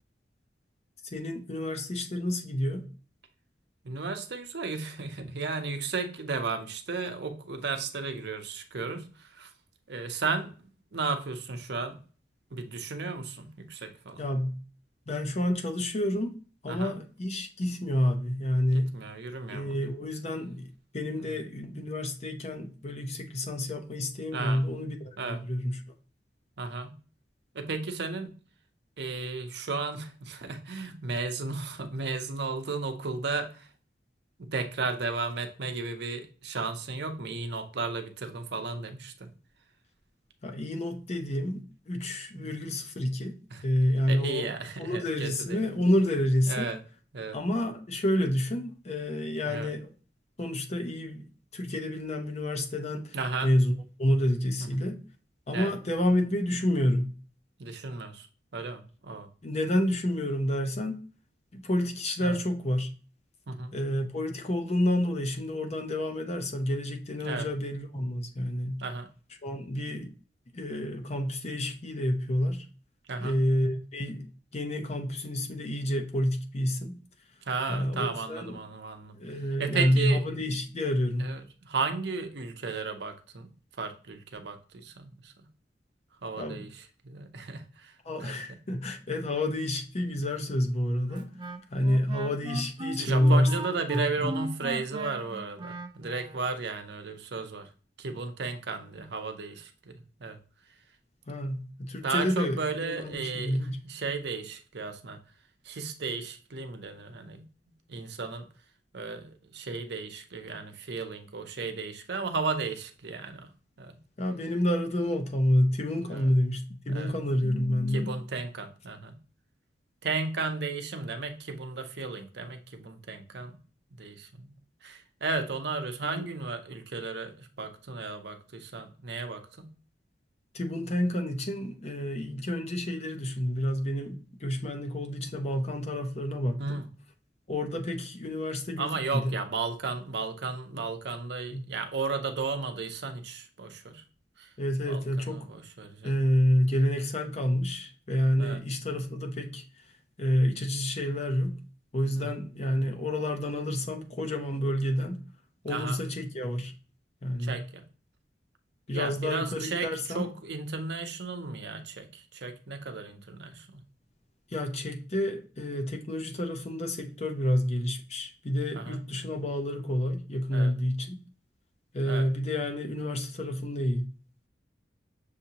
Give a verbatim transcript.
Senin üniversite işleri nasıl gidiyor? Üniversite güzel gidiyor. Yani yüksek devam işte. Ok derslere giriyoruz, çıkıyoruz. Ee, sen ne yapıyorsun şu an? Bir düşünüyor musun yüksek falan? Ya ben şu an çalışıyorum Aha, ama iş gitmiyor abi. Yani gitmiyor, yürümüyor mu? e, o yüzden benim de ü- üniversitedeyken böyle yüksek lisans yapma isteğim vardı. Ha, Onu bir evet. değerlendiriyorum şu an. Aha. E peki senin e, şu an mezun mezun olduğun okulda tekrar devam etme gibi bir şansın yok mu? İyi notlarla bitirdim falan demişti. Ya iyi not dediğim üç virgül sıfır iki. E, yani E, iyi ya. o onur Kötü derecesi değil. mi? Onur derecesi. Evet, evet, Ama şöyle düşün. e, evet. yani sonuçta iyi Türkiye'de bilinen bir üniversiteden Aha. mezun oldum onur Hı hı. derecesiyle. Evet. Ama devam etmeyi düşünmüyorum. Düşünmüyorsun. Öyle mi? Oo. Neden düşünmüyorum dersen politik işler Evet. çok var. Hı hı. Ee, politik olduğundan dolayı şimdi oradan devam edersem gelecekte ne Evet. olacağı belli olmaz yani. Aha. Şu an bir e, kampüs değişikliği de yapıyorlar. Ee, Aha. bir yeni kampüsün ismi de iyice politik bir isim. Ee, Ha, o tamam, anladım, yüzden anladım, anladım. e, E yani bir peki, hava değişikliği arıyorum. evet, hangi ülkelere baktın? Farklı ülke baktıysan mesela. Hava Ya, değişikliği ha- derken. evet, hava değişikliği güzel söz bu arada. Hani hava değişikliği için Japonca'da üniversite. da birebir onun phrase'i var bu arada. Direkt var yani, öyle bir söz var. Kibun Tenkan diye, hava değişikliği. Evet. Ha, Daha Türkçe'de çok de böyle kullanılmış e, ilginç. şey değişikliği aslında. His değişikliği mi denir? Hani insanın e, şey değişikliği, yani feeling, o şey değişikliği, ama hava değişikliği yani. Evet, Ya benim de aradığım o tam. Tibunkan evet, mı demiştin? evet. Tibunkan arıyorum ben de. Kibun Tenkan. Aha. Tenkan değişim demek, Kibun da feeling demek, Kibun Tenkan değişim. Evet, onu arıyoruz. Hangi ünivers- ülkelere baktın, ya baktıysan neye baktın? Tibun Tenkan için e, ilk önce şeyleri düşündüm. Biraz benim göçmenlik olduğu için de Balkan taraflarına Hı. baktım. Orada pek üniversite Ama yok gözükmedi. ya, Balkan Balkan Balkan'da, ya orada doğmadıysan hiç boş ver. Evet, evet, ya Balkan'ı çok boş e, vereceğim. geleneksel kalmış ve yani Evet. iş tarafında da pek e, iç açıcı şeyler yok. O Hı. yüzden yani oralardan alırsam kocaman bölgeden olursa Aha. Çekya var. Yani Çek ya. Ya biraz daha biraz yukarı Çek gidersem çok international mı ya, Çek? Çek ne kadar international? ya Çek'te e, teknoloji tarafında sektör biraz gelişmiş. Bir de Aha. yurt dışına bağları kolay, yakın Evet. olduğu için. Evet. E, bir de yani üniversite tarafında iyi.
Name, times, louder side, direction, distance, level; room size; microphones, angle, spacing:
voice 1, 1.1-2.8 14.2-14.6 15.1-16.3 16.6-19.0 19.5-20.7 20.9-25.8 40.4-43.3 43.6-44.5 44.8-46.7 47.3-49.9 50.4-51.3 51.5-53.2 53.4-55.0 55.5-57.1 59.4-61.0 61.5-62.9 63.7-68.8 69.4-70.1 70.5-72.6 73.2-74.3 74.5-77.0 77.7-78.6 79.2-81.3 86.4-86.6 88.0-91.3 91.7-93.5 93.9-94.3 101.3-103.8 114.2-118.1 126.0-126.2 130.5-136.8 137.5-139.3 141.5-141.6 144.6-145.5 146.0-149.6 150.2-151.6 151.9-155.2 155.6-156.7 157.2-157.6 158.9-160.3 164.5-171.2 171.9-174.1, left 1 dB, 40° left, 0.7 m, -29 dB
voice 2, 3.8-9.5 9.9-12.0 12.5-14.2 16.7-17.0 18.7-19.8 21.2-21.4 24.3-24.6 25.2-25.4 26.6-27.0 27.5-28.3 29.0-33.7 34.4-39.3 42.3-42.5 43.5-43.6 44.1-45.8 46.5-46.8 47.1-47.4 49.5-49.7 53.1-53.6 54.6-54.7 55.5-55.7 57.6-58.3 58.5-59.3 62.2-62.4 63.5-63.8 67.2-67.5 68.8-69.1 73.1-73.4 77.5-79.2 79.6-80.2 81.2-83.5 83.8-85.5 86.2-88.3 93.0-97.7 98.0-100.4 102.0-105.2 105.6-107.5 107.9-108.5 108.9-113.5 113.8-114.0 116.1-116.3 116.9-117.2 117.9-119.2 120.0-123.6 124.0-124.5 124.8-129.7 136.6-136.9 138.8-144.0 144.4-144.5 144.9-146.1 148.4-148.6 152.2-152.4 155.7-156.0 157.4-157.8 158.9-163.8 168.7-169.0 170.5-170.7 172.1-172.3, right 4 dB, 70° right, 0.7 m, -34 dB
Wind instrument woodwind instrument, 91.1-96.4, right 2 dB, 25° right, 0.5 m, -38 dB
6.4 x 2.8 x 2.8 m
head